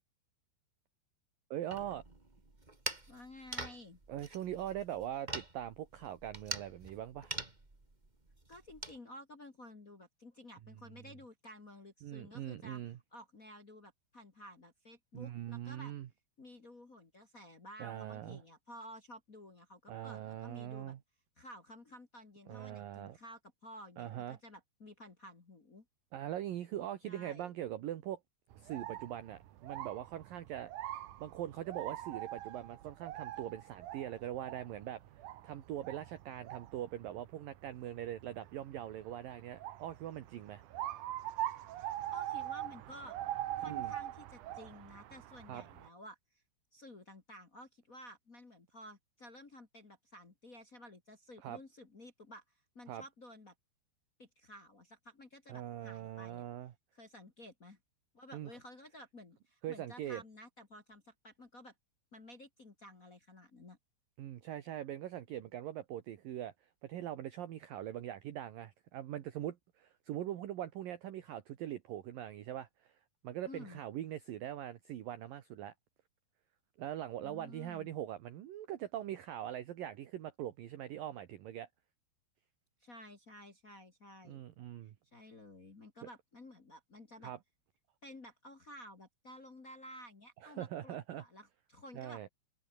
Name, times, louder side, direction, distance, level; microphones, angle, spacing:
voice 1, 1.5-2.0 4.1-7.4 12.0-13.0 15.1-16.1 17.8-18.4 19.9-21.0 22.5-23.2 24.0-24.4 26.1-28.2 28.6-30.7 31.2-35.0 35.4-40.6 43.6-43.9 45.5-45.6 51.4-51.6 52.9-53.0 55.5-56.7 58.3-58.5 59.6-60.2 64.2-66.5 66.8-72.9 73.2-75.7 76.8-81.7 84.2-84.9 86.0-86.1 87.2-87.4 90.4-91.2 91.9-92.3, right 12 dB, 60° right, 2.6 m, -42 dB
sound 1, 1.7-9.0, right 2 dB, 15° right, 1.5 m, -45 dB
voice 2, 3.1-4.0 8.5-12.8 13.1-15.9 16.4-21.0 21.4-25.8 27.0-27.5 41.8-43.2 43.6-46.2 46.7-52.4 52.7-53.5 54.2-56.5 56.9-57.8 58.1-61.7 62.1-63.8 73.5-73.8 77.2-77.9 82.8-84.4 85.1-87.3 88.0-92.2, left 1 dB, 40° left, 1.2 m, -53 dB
sound 2, 28.5-45.9, right 13 dB, 80° right, 1.8 m, -43 dB
omnidirectional pair, 5.3 m